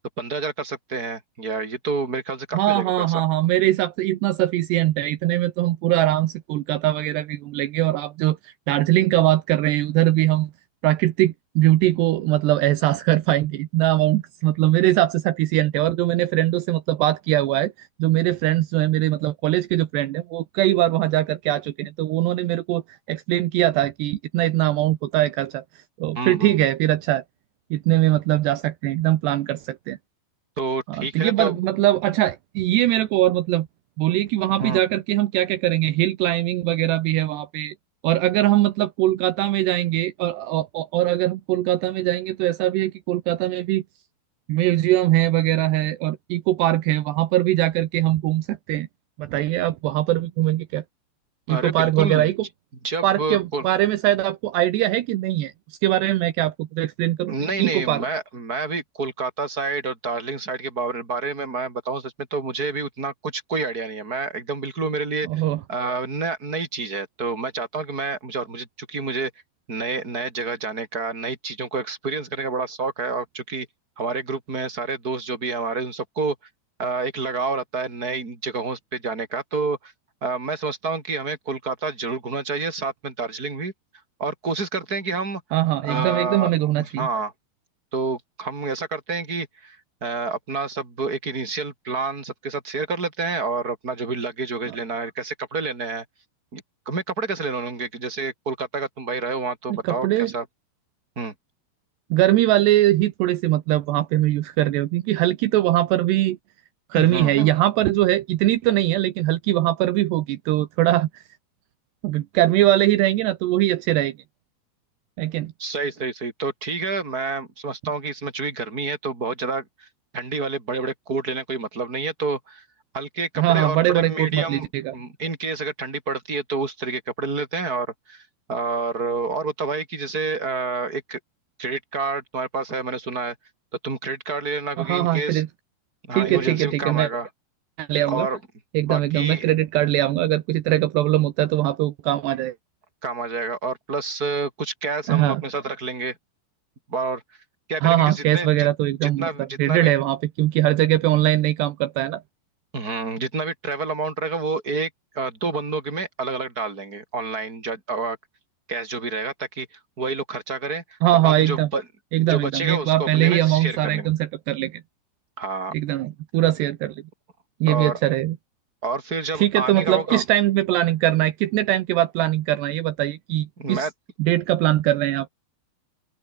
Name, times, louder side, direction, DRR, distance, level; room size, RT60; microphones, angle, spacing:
voice 1, 0.2-3.2 26.1-26.7 30.6-31.6 34.5-34.8 51.5-52.3 52.8-53.7 57.3-65.4 65.7-69.3 69.7-73.7 74.0-76.3 76.8-79.9 80.2-83.7 84.2-85.4 85.8-87.3 87.9-89.8 90.0-96.0 96.5-100.4 101.2-101.3 106.9-107.5 115.6-119.9 120.1-122.6 122.9-124.7 124.9-128.2 128.5-131.2 131.6-133.3 133.8-135.4 136.1-137.3 138.1-138.4 138.9-139.5 143.0-146.1 146.9-147.2 147.7-148.7 149.0-149.9 152.7-154.9 155.1-158.2 158.7-159.7 160.0-160.8 161.2-161.8 162.2-164.1 165.4-165.7 167.7-168.0 168.8-170.2 173.6-173.9, right 4 dB, 20° right, 5.0 m, -28 dB
voice 2, 2.5-10.5 10.8-17.7 18.0-22.8 23.1-25.6 26.0-27.2 27.7-30.0 30.9-33.7 34.0-37.7 38.0-43.8 44.5-48.9 49.2-50.8 51.5-52.4 53.0-55.5 55.8-58.0 65.2-65.6 85.5-87.1 99.7-100.3 102.1-106.4 106.9-111.1 112.0-114.1 115.2-115.5 123.4-124.9 134.8-135.5 136.1-137.1 137.8-138.3 138.7-142.5 145.1-145.4 147.8-152.2 161.0-161.7 162.1-164.8 165.7-167.0 167.6-168.4 169.3-173.9 174.2-175.3, right 15 dB, 75° right, 3.1 m, -21 dB
open air
omnidirectional pair, 5.1 m